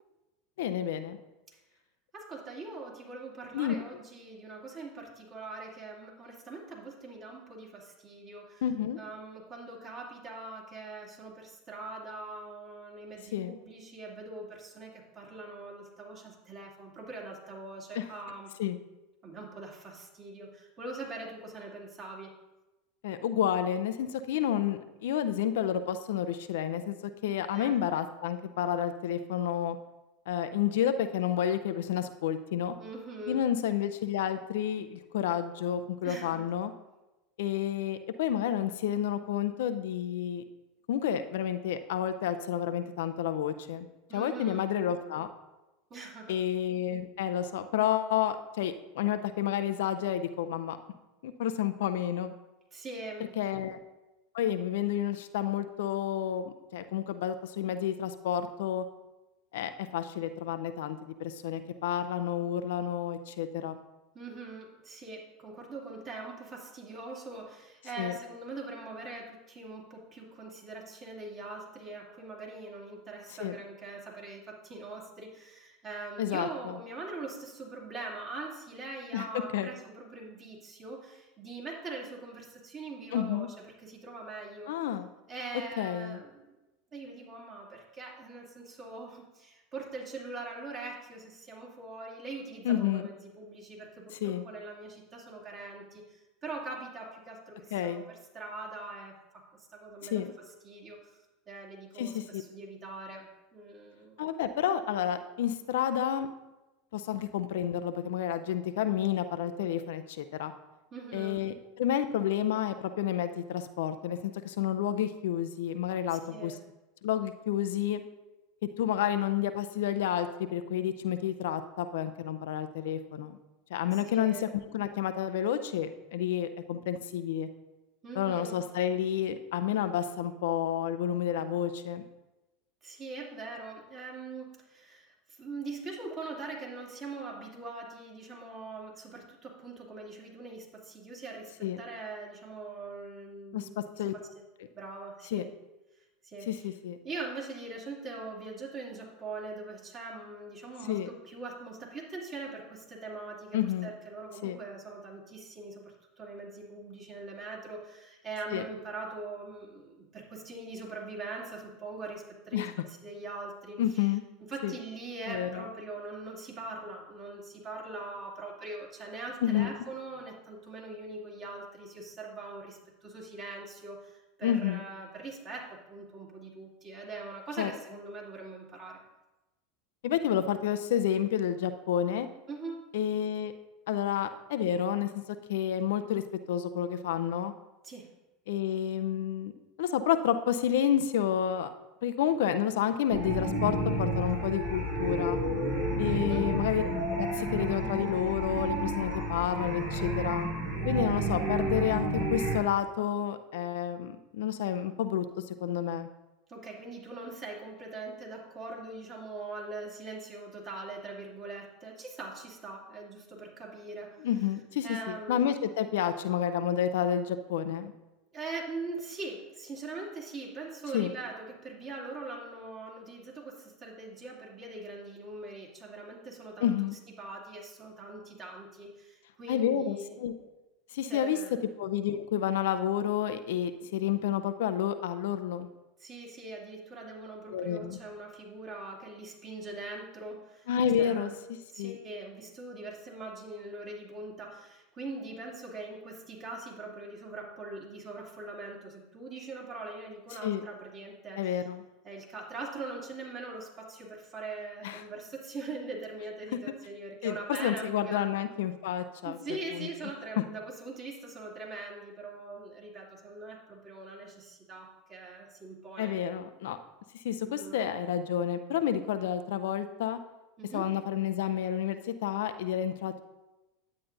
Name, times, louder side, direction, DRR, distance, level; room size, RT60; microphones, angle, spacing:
voice 1, 0.6-1.2 3.5-3.7 8.6-9.0 13.3-13.6 17.9-18.0 18.6-18.8 23.0-29.8 30.3-32.7 33.3-36.7 37.4-40.4 40.9-43.9 44.1-45.3 46.3-50.8 51.2-52.3 53.4-53.8 54.3-58.8 59.5-63.8 68.0-68.1 73.4-73.6 76.2-76.7 79.1-79.3 79.5-79.7 83.1-83.5 84.7-85.1 85.8-86.2 92.6-93.1 94.1-94.4 97.7-98.0 100.0-100.3 102.0-102.4 104.2-106.3 106.9-110.5 111.1-116.6 117.0-118.0 118.8-123.4 123.7-124.5 124.7-127.5 128.2-132.0 141.6-141.8 143.5-144.1 145.3-145.5 146.5-147.0 150.9-151.1 153.5-153.9 154.4-154.6 158.5-158.6 162.5-162.7 163.8-164.2 164.6-164.7 165.3-165.7 169.4-169.7 174.4-174.8 177.6-177.7 180.0-182.3 182.9-183.5 183.9-185.2 185.5-186.2 186.5-187.5 188.5-189.5 189.8-191.7 192.0-195.4 196.0-200.5 200.8-206.1 214.2-217.9 220.9-221.1 226.6-227.0 229.5-230.3 230.9-231.4 231.8-235.7 237.5-238.0 240.7-241.3 241.8-242.0 250.4-250.6 251.4-251.8 254.8-255.0 256.5-256.6 257.2-259.4 259.7-259.9 266.0-266.8 267.2-270.2 270.7-273.2, left 10 dB, 70° left, 10 dB, 0.4 m, -30 dB
voice 2, 2.1-8.6 9.0-18.5 19.2-22.3 27.5-27.7 32.8-33.4 36.0-36.4 44.1-44.6 45.9-46.4 52.7-53.3 64.1-84.7 85.3-86.6 86.9-100.2 100.6-101.2 101.5-104.2 110.9-111.4 116.3-116.6 123.9-124.5 128.0-128.6 132.8-141.5 141.8-143.9 144.3-144.4 144.7-145.5 146.2-146.7 147.0-164.1 164.5-179.0 182.5-182.9 187.8-188.1 196.1-196.4 206.5-214.3 214.8-215.5 218.3-226.7 227.2-230.2 231.1-231.6 236.0-240.7 241.0-241.3 241.7-251.6 252.0-258.3 259.2-266.2 267.4-267.8 270.6-270.9, right 3 dB, 35° right, -3 dB, 2.5 m, -42 dB
Stereo Ambiance Wave, 193.1-202.6, right 1 dB, 75° right, 3.2 m, -31 dB
10.5 x 8.5 x 2.6 m, 1.0 s
hypercardioid pair, 80°, 0 cm